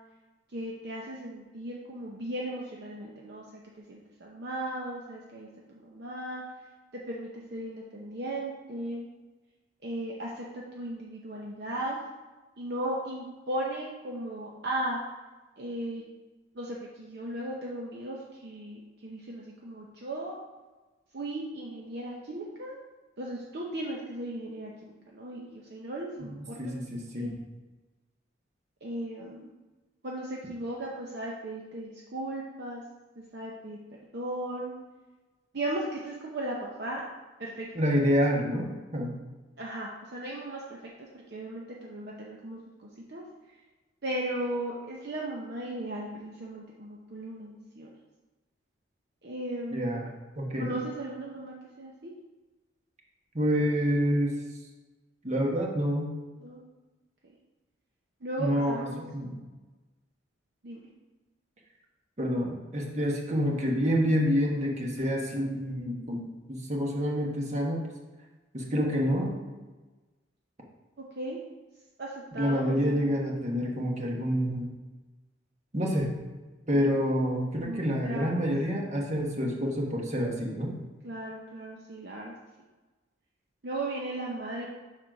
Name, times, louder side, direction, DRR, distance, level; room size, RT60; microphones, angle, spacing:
voice 1, 0.5-3.4 3.9-6.4 6.9-9.1 9.8-12.0 12.6-15.0 15.6-16.1 16.5-20.3 21.1-22.8 23.2-26.7 27.1-27.3 28.8-29.5 30.0-32.8 33.2-33.8 34.1-34.7 35.5-37.0 37.4-37.7 39.6-43.2 44.0-47.9 49.2-50.1 50.6-52.1 56.4-56.6 57.2-57.3 58.2-59.0 60.6-60.8 68.8-68.9 71.0-71.4 72.0-73.2 77.6-78.5 81.0-82.3 83.6-84.8, right 1 dB, 55° right, -3 dB, 0.7 m, -36 dB
voice 2, 26.6-27.3 37.7-38.7 38.9-39.2 49.7-50.1 50.4-50.7 53.3-54.4 55.2-56.1 58.4-58.9 59.1-59.4 62.2-66.2 66.5-67.8 68.5-69.3 72.4-74.7 75.7-76.1 76.7-80.7, equal, 35° right, -1 dB, 1.2 m, -27 dB
6.2 x 4.2 x 5.1 m, 1.2 s
head